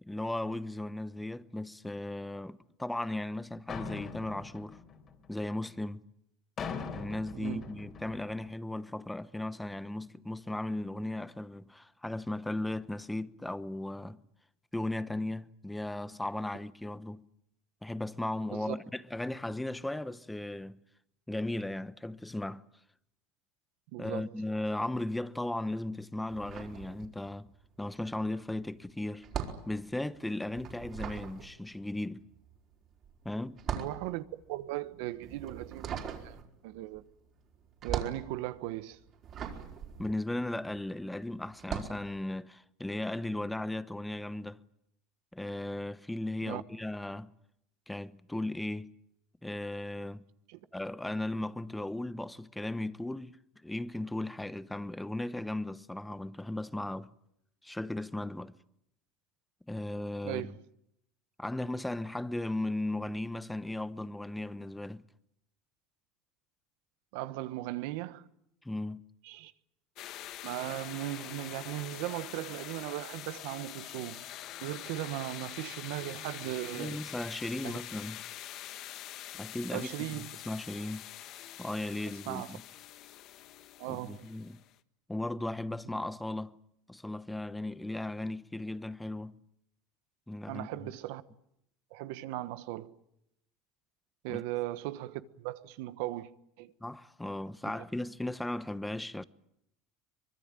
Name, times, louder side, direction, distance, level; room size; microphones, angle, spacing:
voice 1, 0.0-4.8 5.3-6.1 6.9-14.2 14.7-17.2 17.8-20.8 21.3-22.6 24.0-27.5 27.8-29.3 29.7-32.2 33.2-33.6 40.0-44.6 45.3-47.3 47.9-48.9 49.4-50.2 50.7-53.4 53.6-57.1 57.6-58.5 59.7-60.6 61.4-65.0 68.6-69.0 76.7-78.2 79.3-79.9 80.5-81.1 81.6-82.6 83.9-84.6 85.1-86.5 86.9-89.3 90.3-90.9 94.3-94.4 96.8-99.2, left 1 dB, 5° left, 1.0 m, -36 dB
sound 1, 3.7-5.7 6.6-8.5, left 5 dB, 35° left, 3.7 m, -42 dB
voice 2, 7.3-7.7 18.5-18.7 23.9-24.3 33.7-34.2 34.5-36.4 36.6-37.0 37.8-39.0 46.5-46.6 50.5-50.6 60.2-60.6 67.1-68.3 69.2-69.5 70.4-74.3 74.6-77.0 77.6-77.8 79.7-80.3 82.2-82.5 83.8-84.3 90.5-91.2 91.9-92.9 94.2-96.3 96.6-96.7 97.7-97.8, right 16 dB, 75° right, 1.2 m, -38 dB
sound 2, 26.3-27.5 27.8-41.0 41.5-42.0, right 8 dB, 45° right, 4.4 m, -40 dB
sound 3, 70.0-84.7, left 13 dB, 55° left, 1.3 m, -45 dB
24.5 x 22.0 x 9.0 m
supercardioid pair, 115°, 0 cm